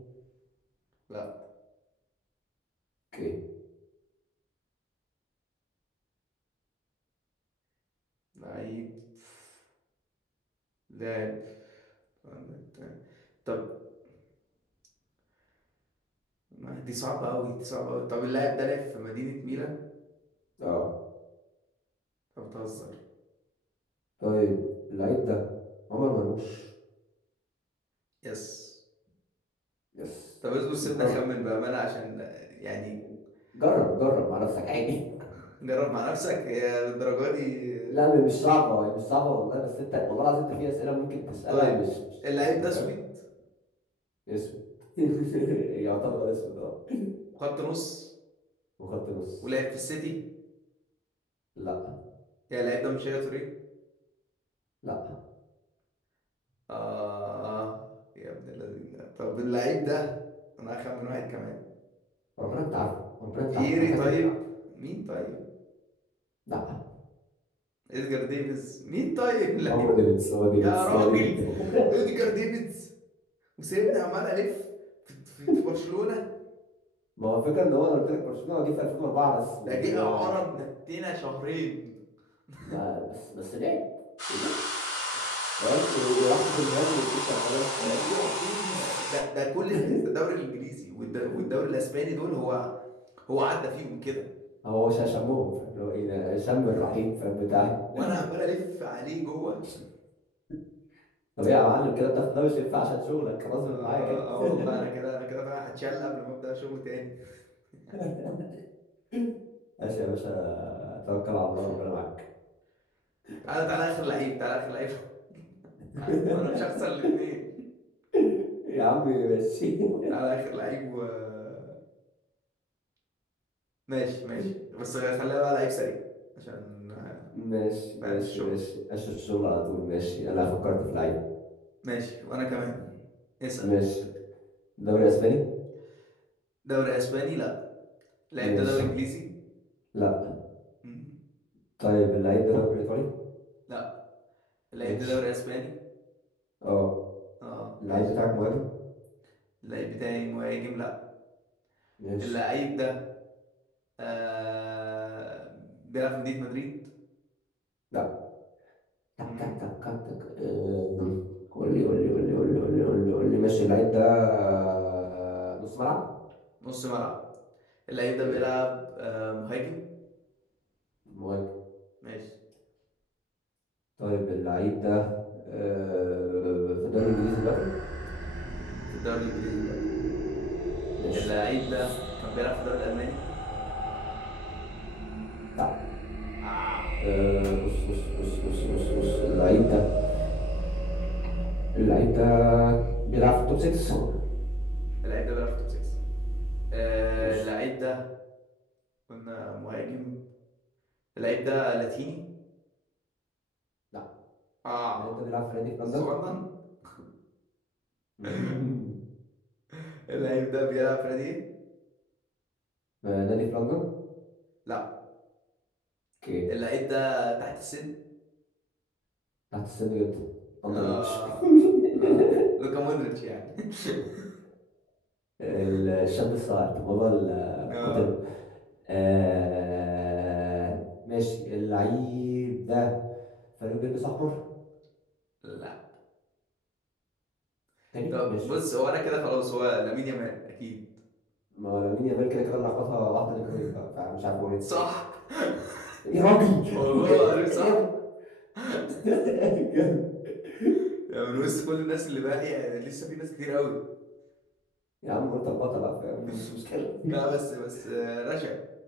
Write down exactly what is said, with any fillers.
لا اوكي. لعيب لاعب. طب ما دي صعبة أوي، دي صعبة أوي. طب اللاعب ده لعب في مدينة ميلان؟ اه. طب بتهزر. طيب اللعيب ده عمر مرموش. يس. يس. طب اصبر سيبنا جرب نخمن بأمانة عشان يعني. جرب جرب مع نفسك عادي. جرب مع نفسك يا للدرجة دي. لا مش صعبة، هي مش صعبة والله، بس انت والله العظيم انت في اسئلة ممكن تسألها طيب مش مش اللعيب ده فاهم. سويت. اسود. يعتبر اسود اه. خط نص. وخط نص. ولعب في السيتي. لا. يا اللعيب ده مش هي توريه. لا. آه يا ابن الذين. طب اللعيب ده أنا هخمن واحد كمان. ربنا انت عارفه، ربنا انت عارفه، انا فيري فاكر انك طيب. عارفه. مين طيب؟ لا. إدجار ديفيز. مين طيب هو اللعيب؟ ديفيدز، هو يا ديفيدز، هو راجل. ديفيدز. إدجار ديفيز. وسيبني عمال ألف في, في, في برشلونة. ما هو الفكرة ان هو انا قلت لك برشلونة هو جه في ألفين وأربعة بس ده جه و... إعارة بنتنا شهرين. ما بس بس لعب ولعب فاهم، وراح في الريال والدنيا شغالة فاهم. إدجار ديفيز ده ده كل الناس، ده الدوري الإنجليزي والد- والدوري الإسباني دول هو هو عدى فيهم كده. هو شا- شمهم فاهم اللي هو ايه ده، شم الرحيم فاهم بتاعي. وأنا عمال ألف عليه جوه. طب ايه يا معلم كده، انت في ده مش هينفع عشان شغلك، خلاص من معايا كده. اه آه والله انا كده انا كده بقى هتشل قبل ما ابدا شغل تاني. ماشي يا باشا، توكل على الله وربنا معاك. تعالى تعالى اخر لعيب، تعالى اخر لعيب. انا مش هخسر الاثنين. يا عمي ماشي. تعالى اخر لعيب و ماشي ماشي، بس خليها بقى لعيب سريع عشان ماشي بعد ماشي الشغل. ماشي، اشوف الشغل على طول. ماشي انا فكرت في لعيب. ماشي وانا كمان. اسأل. ماشي. دوري اسباني. دوري اسباني لا. اللعيب ده دوري ماشي. انجليزي. لا. مم. طيب اللعيب ده دوري ايطالي. لا. اللعيب ده ماشي. دوري اسباني. اه. اه اللعيب ماشي. بتاعك مهاجم. اللعيب بتاعي مهاجم لا. ماشي. اللعيب ده آه... بيلعب في مدينة مدريد. لا. تك تك مم. تك تك تك. أم، قول لي قول لي قول لي قول لي قول لي قول لي قول لي ماشي اللعيب ده آه، نص ملعب. نص ملعب. اللعيب ده اوكي. بيلعب آه مهاجم. مهاجم. ماشي. طيب اللعيب ده آه، في الدوري الانجليزي دلوقتي. في الدوري الانجليزي دلوقتي. ماشي. اللعيب ده كان بيلعب في الدوري الالماني. لا. آه. آه، بص بص بص بص بص بص اللعيب ده اللعيب ده بيلعب في التوب ستة. اللعيب ده بيلعب في التوب ستة. آه ماشي. اللعيب ده قلنا مهاجم. اللعيب ده لاتيني. لا. اللعيب ده اه بيلعب في نادي في لندن. صغنن. اللعيب ده بيلعب في نادي ايه؟ آه، نادي في لندن. لا. اوكي. اللعيب ده تحت السن. تحت السن جدا. اندر ايدج. اه اه لوكا مودريتش يعني. الشاب الصاعد بابا اه القاتلة. آه ماشي اللعيب ده فريق بيلبس احمر. لا. تاني طب ماشي. بص هو انا كده خلاص، هو لامين يامال اكيد. ما هو لامين يامال كده كده اللي خبطها واحده دي بروين بقى، فمش عارف اقول ايه. صح. يا راجل. والله العظيم صح. جامد. جامد. يعني من وسط كل الناس اللي باقي يعني لسه في ناس كتير قوي. يا عم قلت البطل بقى فاهم، مش مشكله. لا بس بس آه، رشا.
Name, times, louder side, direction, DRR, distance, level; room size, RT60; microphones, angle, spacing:
voice 1, 8.4-8.9 9.2-9.5 10.9-11.4 12.2-12.9 13.5-13.6 16.6-19.8 22.4-22.9 28.2-28.8 30.4-32.9 35.3-38.0 41.5-41.8 42.2-43.0 47.4-48.1 49.4-50.2 52.5-53.5 56.7-57.9 58.2-58.8 59.2-60.1 60.6-61.6 63.4-64.3 64.7-65.4 67.9-69.9 70.6-71.3 71.6-72.9 73.6-74.6 75.1-75.5 75.8-76.2 79.7-82.0 82.5-82.8 87.8-92.7 93.3-94.2 97.9-99.7 103.7-107.4 113.4-115.0 115.3-115.4 116.0-117.4 120.1-121.6 123.9-125.9 126.4-127.2 128.0-128.5 131.8-132.9 133.4-133.7 136.6-137.5 138.3-139.2 140.8-141.1 143.7-143.8 144.7-145.7 147.4-148.0 149.6-150.9 152.2-153.0 154.0-156.7 159.2-159.6 166.6-167.1 167.9-169.8 172.0-172.2 178.9-179.8 181.1-183.2 186.4-186.9 195.0-195.5 196.7-198.0 199.1-200.2 201.2-202.2 204.6-205.1 205.8-206.4 206.8-207.1 208.2-208.6 209.7-211.4 214.7-214.8 216.5-217.9 220.7-221.4 222.6-224.3 225.6-225.8 227.6-228.0 235.4-235.7 238.1-240.3 240.6-240.8 243.5-243.7 244.6-245.0 245.3-246.0 246.7-247.7 248.5-249.1 251.1-253.8 256.3-256.5 257.1-258.6, equal, 15° right, -3 dB, 0.3 m, -31 dB
voice 2, 24.2-24.6 24.9-25.4 25.9-26.7 29.9-30.2 30.8-31.1 33.5-35.0 37.9-41.8 42.4-42.8 44.3-44.4 45.0-47.1 48.8-49.2 51.6-51.7 54.8-55.1 62.4-62.9 63.2-63.9 66.5-66.8 69.7-71.2 71.5-71.9 75.5-75.6 77.2-80.3 82.7-83.8 84.3-84.5 85.6-88.3 88.7-89.0 89.7-90.0 91.3-91.5 94.6-98.2 99.6-99.7 101.4-104.8 107.9-108.6 109.1-109.4 109.8-112.0 113.2-113.4 115.9-116.8 118.1-120.1 124.3-124.5 127.3-131.1 133.6-134.0 134.8-135.4 138.4-138.8 139.9-140.3 141.8-143.0 144.8-145.1 146.6-146.9 147.8-148.6 152.0-152.3 157.9-158.0 159.4-159.5 159.8-161.1 161.5-166.0 168.2-168.4 171.1-171.4 174.0-175.1 175.4-177.6 181.0-181.3 185.6-185.7 187.0-190.3 191.7-192.7 193.0-194.2 197.2-197.3 204.9-206.1 208.2-208.9 213.0-213.8 216.3-216.4 219.5-220.1 220.6-221.2 221.4-222.4 225.4-227.7 227.9-228.1 228.9-232.9 233.6-234.4 237.9-238.4 241.5-244.6 246.0-247.8 249.0-250.0 250.4-250.7 251.4-251.5 255.0-257.2, left 1 dB, 70° left, -10 dB, 0.7 m, -26 dB
sound 1, 84.2-89.2, left 1 dB, 90° left, 1.1 m, -32 dB
sound 2, 177.0-192.9, right 2 dB, 85° right, 0.4 m, -35 dB
sound 3, 186.8-197.2, right 1 dB, 50° left, 1.1 m, -31 dB
2.2 x 2.0 x 2.7 m, 0.99 s
head